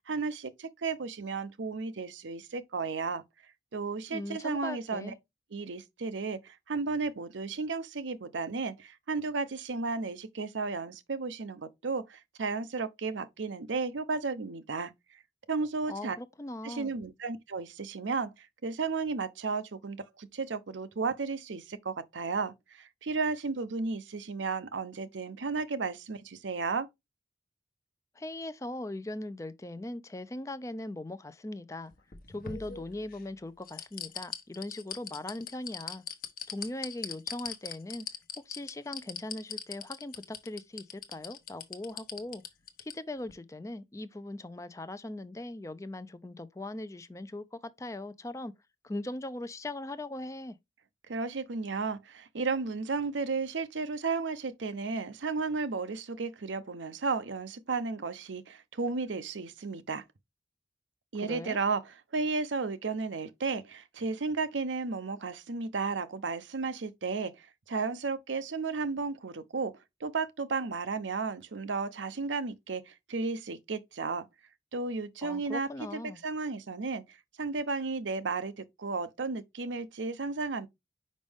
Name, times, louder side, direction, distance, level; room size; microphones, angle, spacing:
voice 1, 0.1-3.2 3.7-5.1 5.5-14.9 15.5-16.2 16.6-26.9 51.1-60.0 61.1-69.7 70.0-74.3 74.7-80.7, right 4 dB, 85° right, 0.7 m, -34 dB
voice 2, 4.1-5.2 15.9-16.9 28.2-31.9 32.3-36.0 36.5-38.1 38.5-42.4 42.8-48.5 48.8-50.6 61.2-61.6 75.2-76.2, left 1 dB, 15° left, 0.4 m, -40 dB
sound 1, 31.9-33.2 33.7-42.9 43.3-43.4, left 7 dB, 50° left, 0.9 m, -40 dB
5.2 x 5.2 x 3.5 m
head